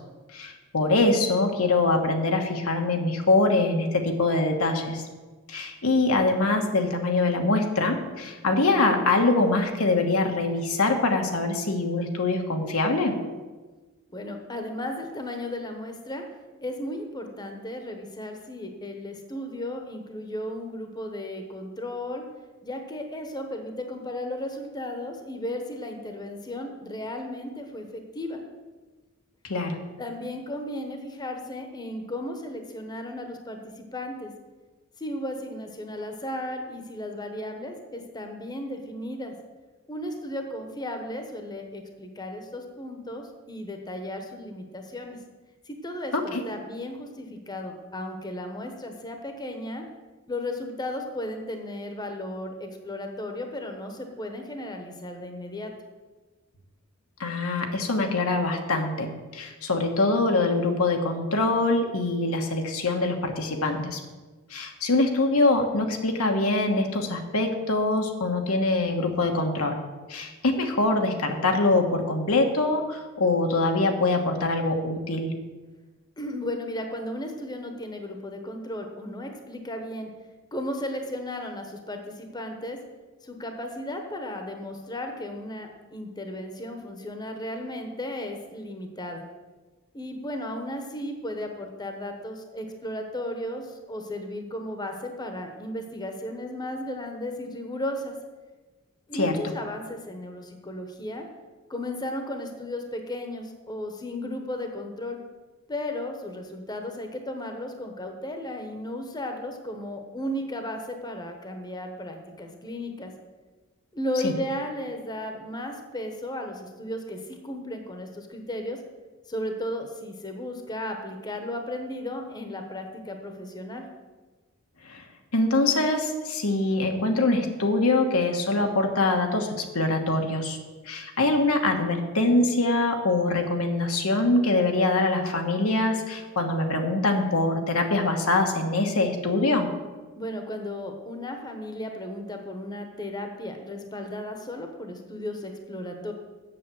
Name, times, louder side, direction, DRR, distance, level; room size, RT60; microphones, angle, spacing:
voice 1, 0.3-5.0 5.5-13.2 29.4-29.8 46.1-46.4 57.2-64.0 64.5-69.8 70.1-75.3 99.1-99.3 114.2-114.3 124.8-125.0 125.3-130.6 130.9-139.7, left 2 dB, 85° left, 3 dB, 1.3 m, -24 dB
voice 2, 14.1-16.2 16.6-22.3 22.6-28.4 30.0-34.3 35.0-39.3 39.9-45.2 45.7-49.8 50.3-55.7 76.2-80.1 80.5-82.8 83.2-89.2 89.9-98.2 99.1-101.3 101.7-105.2 105.7-113.1 113.9-118.8 119.3-123.9 140.2-146.1, left 1 dB, 20° left, 4 dB, 1.0 m, -35 dB
7.6 x 7.0 x 7.7 m, 1.3 s
head